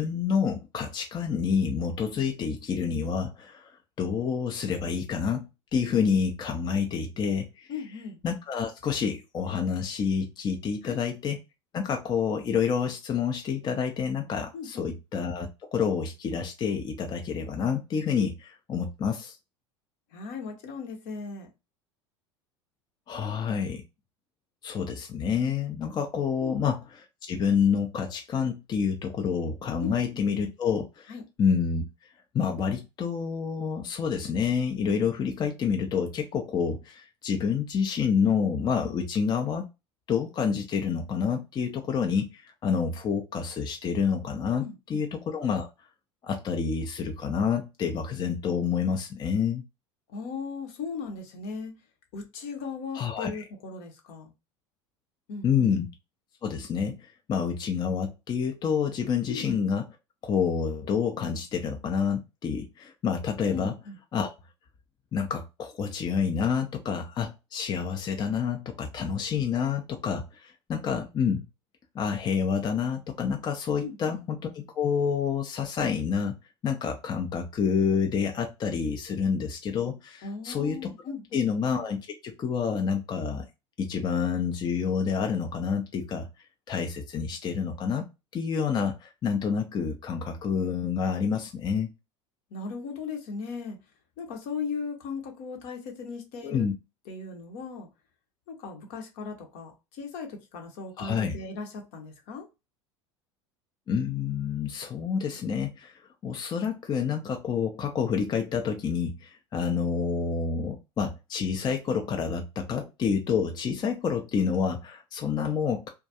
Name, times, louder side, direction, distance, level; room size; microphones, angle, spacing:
voice 1, 0.0-3.7 4.0-7.7 8.2-11.4 11.7-19.4 23.1-23.8 24.6-31.1 31.4-39.7 40.1-45.7 46.2-49.6 52.9-53.4 55.4-55.9 56.4-59.9 60.2-63.7 64.1-64.3 65.1-71.4 71.9-76.4 76.6-80.8 81.3-83.5 83.8-86.3 86.7-88.1 88.3-91.9 96.4-96.7 101.0-101.4 103.9-115.9, left 6 dB, 30° left, 0.5 m, -28 dB
voice 2, 7.7-8.2 10.8-11.0 14.5-14.9 20.1-21.5 26.4-26.6 29.8-30.3 31.1-31.2 44.6-45.0 50.1-51.7 52.1-54.3 55.3-55.8 59.3-59.5 63.5-64.0 73.8-74.2 80.2-81.5 92.5-93.8 94.2-96.7 97.1-97.9 98.5-102.5, left 5 dB, 60° left, 0.8 m, -37 dB
2.3 x 2.2 x 2.7 m
hypercardioid pair, 80°, 15 cm